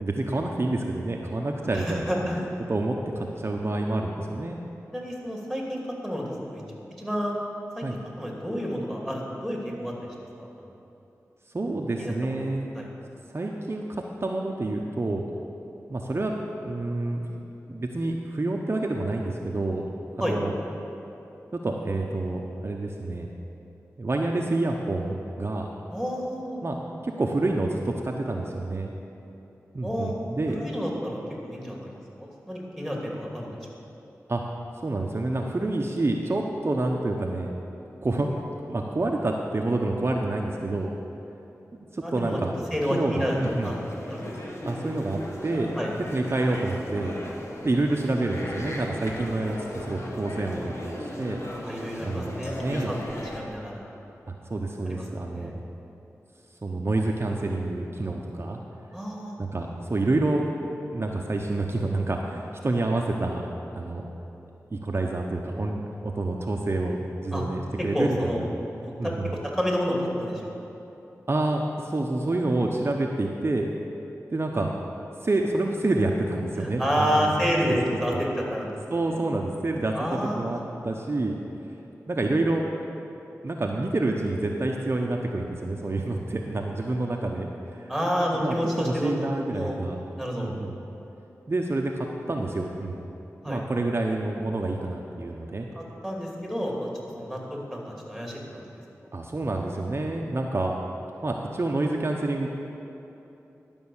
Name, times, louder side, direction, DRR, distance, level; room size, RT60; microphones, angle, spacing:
voice 1, 0.0-2.2 2.7-4.6 7.8-8.0 11.5-12.7 13.3-15.2 15.9-16.4 16.6-17.3 17.6-19.9 20.2-20.5 21.5-23.3 24.0-25.7 26.6-26.8 27.0-28.9 29.7-30.6 34.3-34.4 34.8-37.5 38.0-38.3 38.7-40.9 41.9-42.5 42.9-43.8 44.6-45.7 46.1-47.1 47.6-51.4 52.0-52.3 52.6-52.9 54.3-55.5 56.6-58.6 59.4-60.4 60.9-63.5 63.7-64.1 64.7-68.4 69.0-69.4 71.3-73.7 74.3-74.7 75.2-77.3 77.7-77.8 78.1-78.2 78.9-80.6 80.8-81.4 82.1-82.7 83.4-87.9 88.3-90.0 90.4-90.8 91.5-93.0 93.5-95.7 99.1-100.8 101.2-102.6, right 2 dB, 45° right, 1 dB, 0.8 m, -28 dB
voice 2, 1.7-2.5 4.9-6.6 7.0-7.4 7.8-7.9 8.2-9.9 10.4-10.7 12.0-12.9 20.2-20.4 25.9-26.6 29.8-30.2 30.5-33.5 42.0-42.4 42.7-43.8 44.1-44.4 45.8-45.9 51.6-53.0 53.3-53.9 54.8-55.5 58.9-59.4 67.3-67.4 67.9-68.5 68.8-70.5 76.6-78.8 79.1-79.2 79.9-80.6 87.9-89.3 89.5-89.8 90.2-90.5 93.4-93.6 95.8-96.9 97.2-98.8, equal, 5° left, -2 dB, 2.6 m, -30 dB
Crowded Bar - Ambient Loop, 43.3-53.4, left 1 dB, 55° left, 1.6 m, -37 dB
11.5 x 5.3 x 7.1 m, 3.0 s
cardioid pair, 45°, 6 cm